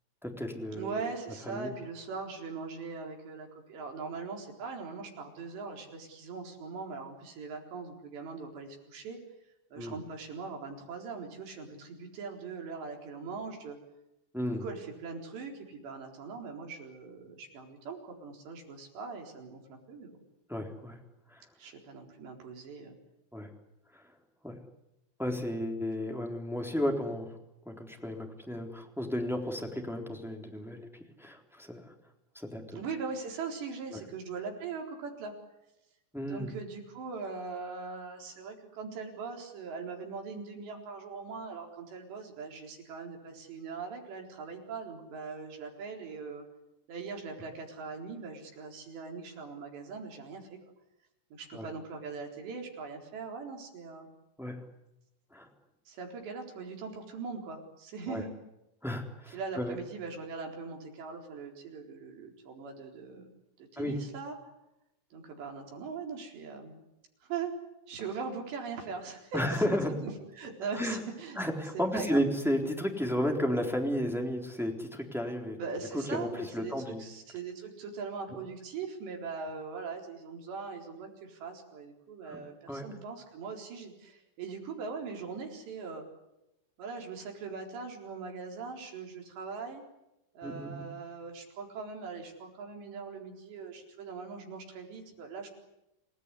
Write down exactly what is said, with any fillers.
Peut-être le Ouais, c'est la ça et famille? puis le soir, je vais manger avec, heu, la copine. Alors normalement, c'est pareil, normalement je pars deux heures, là, je sais pas ce qu'ils ont en ce moment, mais alors en plus c'est les vacances, donc le gamin doit pas aller se coucher. Heu, je rentre Mmh. pas chez moi avant vingt-trois heures, mais tu vois, je suis un peu tributaire de l'heure à laquelle on mange, de du coup, Mmh. elle fait plein de trucs et puis, bah, en attendant, bah, moi je je perds du temps, quoi. Pendant ce temps-là, je bosse pas et ça me gonfle un peu, mais bon, Ouais, ouais, je vais pas non plus m'imposer, heu ouais, ouais. Ouais, c'est ouais, même moi aussi, ouais, quand ouais, quand je suis pas avec ma copine, heu, on se donne une heure pour s'appeler quand même, pour se donner des nouvelles et puis faut ça on s'adapte, oui, bah, oui, c'est ça aussi que j'ai, ouais. c'est que je dois l'appeler, heu, cocotte, là. Donc Mmh. heu, du coup, heu, c'est vrai que quand elle bosse, heu, elle m'avait demandé une demi heure par jour au moins. Alors quand elle bosse, bah, j'essaie quand même de passer une heure avec. Là, elle travaille pas donc bah, heu, je l'appelle et heu, là hier, je l'ai appelée à quatre heures trente, bah, jusqu'à six heures trente que je ferme mon magasin, bah, j'ai rien fait, quoi. Donc je peux pas Ouais, non plus regarder la télé, je peux rien faire. Ouais, non, c'est, heu, ouais, c'est un peu galère de trouver du temps pour tout le monde, quoi. C'est ouais. Puis là, Ouais, ouais. l'après-midi, bah, je regarde un peu Monte Carlo, enfin le tu sais le le le le tournoi de de de Ah oui, tennis là. Donc heu, bah, en attendant, ouais, non, je suis, hem, je suis overbookée à rien faire. C'est un truc de fou. Non, mais c'est c'est en plus, pas c'est grave. les c'est les petits trucs qui se remettent comme la famille et les amis et tous ces petits trucs qui arrivent et Bah, du c'est coup qui ça, remplissent c'est le des temps trucs du c'est des trucs totalement improductifs, mais bah, heu, voilà, ils ont besoin ils ont besoin que tu le fasses, quoi et du coup, bah, ouais, personne pense que moi aussi j'ai et du coup, bah, ouais, mes journées, c'est, heu, voilà, je me sac le matin, j'ouvre mon magasin, je je travaille, mmh mh. heu, je prends quand même allez, je prends quand même une heure le midi, heu, je tu vois, normalement, je mange très vite, bah, là, je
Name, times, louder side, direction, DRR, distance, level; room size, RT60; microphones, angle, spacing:
voice 1, 0.2-1.0 1.4-1.7 9.7-10.0 14.3-14.6 20.5-21.0 21.3-21.4 23.3-23.5 23.9-24.0 24.4-24.6 25.2-27.3 27.6-30.9 31.2-31.9 32.3-32.8 33.9-34.0 36.1-36.5 51.5-51.7 54.4-54.6 55.3-55.5 58.1-58.2 58.8-59.8 63.8-63.9 69.3-69.9 70.7-71.0 71.3-75.6 75.9-77.0 82.2-82.4 82.7-82.8 90.4-90.9, equal, ahead, 2 dB, 2.5 m, -33 dB
voice 2, 0.7-9.2 9.7-13.8 14.5-20.2 21.6-23.0 32.7-35.4 36.3-46.4 46.9-50.6 51.3-54.1 55.9-58.3 59.3-63.3 63.7-64.4 65.1-66.8 67.2-67.6 67.9-70.1 70.4-71.4 71.7-72.2 75.4-86.0 86.8-89.8 90.3-95.5, right 5 dB, 55° right, 2 dB, 6.2 m, -41 dB
28.0 x 19.0 x 10.0 m, 0.91 s
omnidirectional pair, 6.0 m